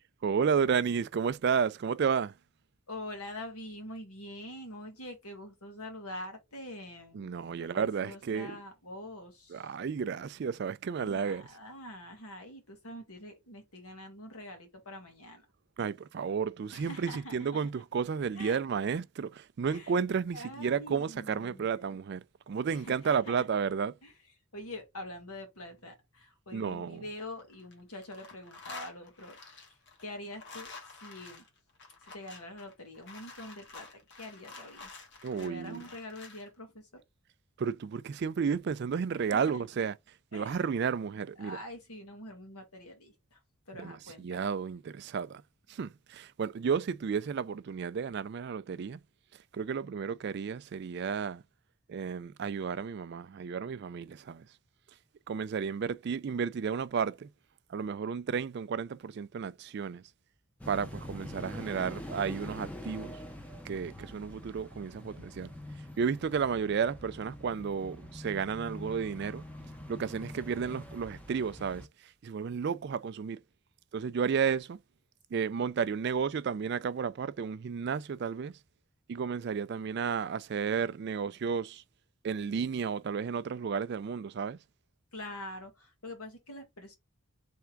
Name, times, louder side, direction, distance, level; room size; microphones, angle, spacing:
voice 1, 0.2-2.3 7.1-8.6 9.5-11.5 15.8-23.9 26.5-27.0 35.2-35.8 37.6-39.9 40.3-41.6 43.8-43.9 44.2-45.4 45.7-49.0 49.5-51.4 51.9-54.4 55.3-57.3 57.7-60.0 60.7-63.2 63.6-65.5 66.0-69.4 69.9-71.9 72.2-73.4 73.9-74.8 75.3-78.5 79.1-81.8 82.2-84.6, right 6 dB, 50° right, 0.3 m, -32 dB
voice 2, 2.9-7.3 7.6-9.7 11.0-15.5 16.7-17.6 18.3-18.6 19.7-20.0 20.3-22.0 22.7-23.6 24.0-24.1 24.5-29.4 30.0-31.4 32.0-33.9 34.2-34.9 35.3-37.0 39.1-39.5 40.3-40.8 41.4-43.4 43.7-44.5 85.1-86.9, left 1 dB, 85° left, 1.9 m, -45 dB
sound 1, 27.0-27.7 28.0-36.5, left 4 dB, 50° left, 1.3 m, -49 dB
sound 2, 60.6-71.9, left 1 dB, 5° left, 0.6 m, -45 dB
3.5 x 3.4 x 4.5 m
head